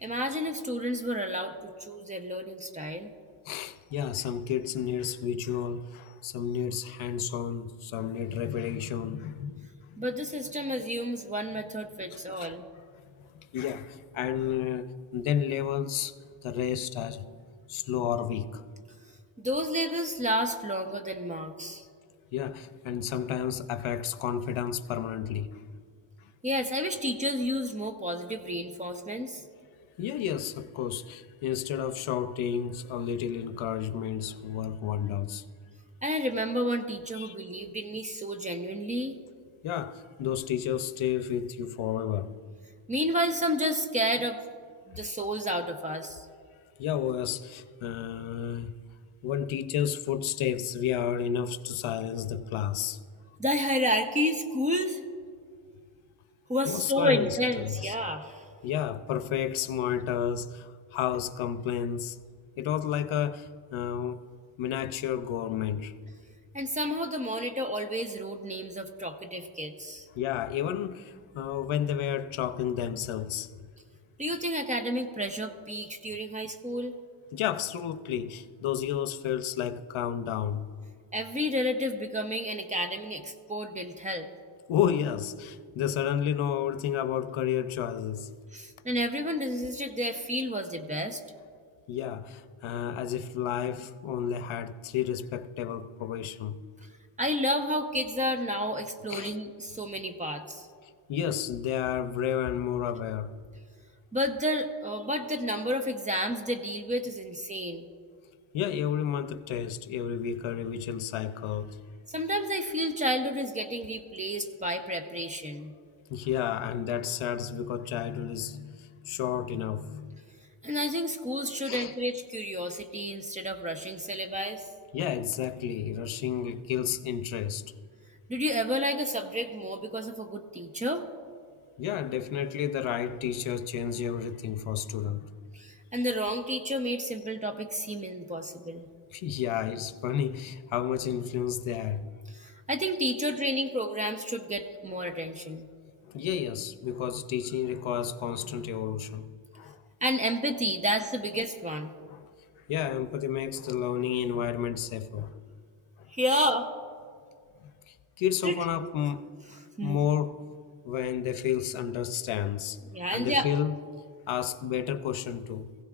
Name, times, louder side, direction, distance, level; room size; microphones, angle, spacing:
voice 1, 0.0-3.1 10.0-12.7 19.4-21.8 26.4-29.4 36.0-39.2 42.9-44.4 44.9-46.3 53.4-55.0 56.5-58.4 66.5-70.1 74.2-77.0 81.1-84.3 88.5-91.2 97.2-100.7 104.1-107.9 112.1-115.7 120.6-124.6 128.3-131.0 135.5-138.9 142.3-145.7 150.0-151.9 156.1-156.7 158.4-158.5 159.8-160.0 162.9-163.5, equal, 15° right, 0.7 m, -31 dB
voice 2, 3.5-9.7 12.1-12.5 13.5-16.1 16.4-17.3 17.7-18.6 22.3-25.6 30.0-35.4 37.1-37.4 39.6-42.3 46.8-48.7 49.2-53.0 56.7-57.9 58.6-62.2 62.6-64.2 64.6-65.9 70.1-73.5 77.3-80.7 84.7-88.3 91.9-96.6 99.1-99.4 101.1-103.3 108.5-111.8 116.1-120.2 121.6-121.9 124.9-127.6 131.8-135.3 139.1-142.1 146.0-149.3 149.5-149.8 152.1-152.3 152.7-155.4 156.3-156.5 157.9-159.2 159.8-160.4 160.8-162.8 163.1-163.7 164.3-165.7, left 9 dB, 75° left, 0.7 m, -31 dB
22.0 x 16.0 x 2.4 m
cardioid pair, 150°, 49 cm